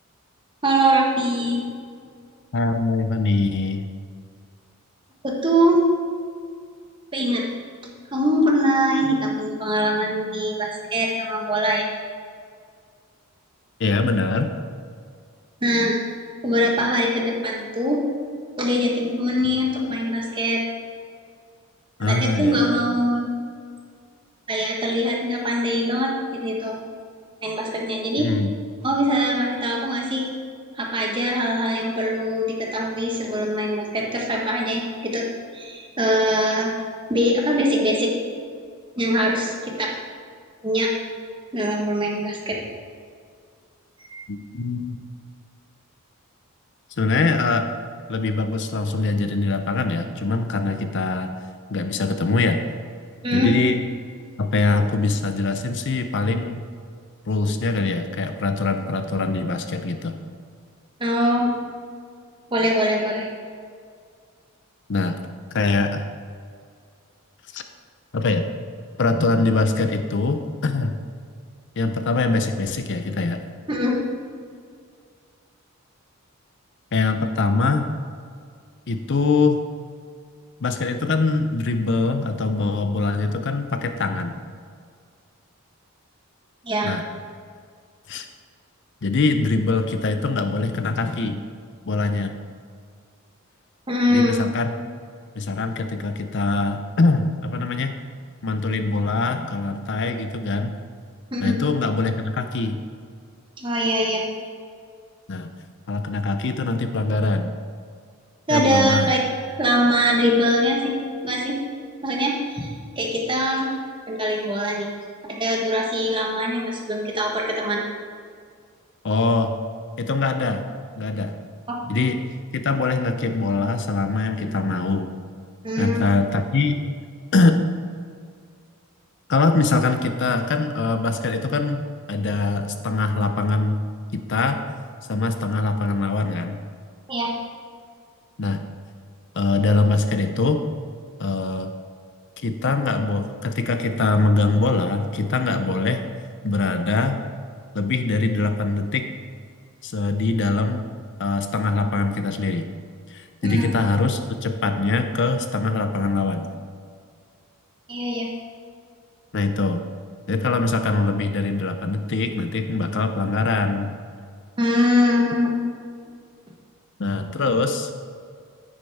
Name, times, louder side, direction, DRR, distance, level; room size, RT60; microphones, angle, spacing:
voice 1, 0.6-1.6 5.2-5.8 7.1-7.4 8.1-11.9 15.6-16.0 16.4-18.0 18.6-20.6 22.0-23.3 24.5-26.1 26.4-26.8 27.4-28.3 28.8-30.3 30.8-35.2 35.5-36.7 37.1-38.1 39.0-39.9 40.6-40.9 41.5-42.6 44.1-44.2 53.2-53.5 61.0-61.5 62.5-63.3 73.7-74.0 86.6-86.9 93.9-94.3 101.3-101.5 103.6-104.2 108.5-109.2 109.6-111.0 111.2-111.6 112.0-112.7 113.0-113.7 114.1-114.9 115.2-117.8 121.7-121.8 125.6-126.0 137.1-137.3 153.4-153.7 157.9-158.3 164.6-165.5, equal, 20° right, -1 dB, 1.3 m, -22 dB
voice 2, 2.5-3.8 13.8-14.5 22.0-22.9 28.2-28.5 44.3-45.0 47.0-47.7 48.1-51.3 51.7-52.6 53.3-53.8 54.4-56.6 57.3-60.2 64.9-65.2 65.5-66.1 67.5-67.6 68.1-68.5 69.0-71.0 71.8-73.4 76.9-77.9 78.9-79.6 80.6-84.3 86.8-87.0 88.1-88.3 89.0-91.4 91.9-92.4 94.1-94.8 95.4-98.0 98.4-100.7 101.4-102.8 105.3-105.5 105.9-107.5 108.5-109.1 119.0-119.5 120.0-120.7 121.0-121.3 121.9-122.2 122.5-125.1 125.8-126.8 127.3-127.7 129.3-133.8 134.1-134.6 135.1-136.6 138.4-138.6 139.3-140.6 141.2-141.7 142.4-146.0 146.4-147.2 147.7-149.1 149.8-150.9 151.2-152.7 153.1-156.5 159.3-159.8 160.3-164.0 167.0-167.9, left 3 dB, 55° left, 8 dB, 0.6 m, -23 dB
9.7 x 9.3 x 3.5 m, 2.1 s
head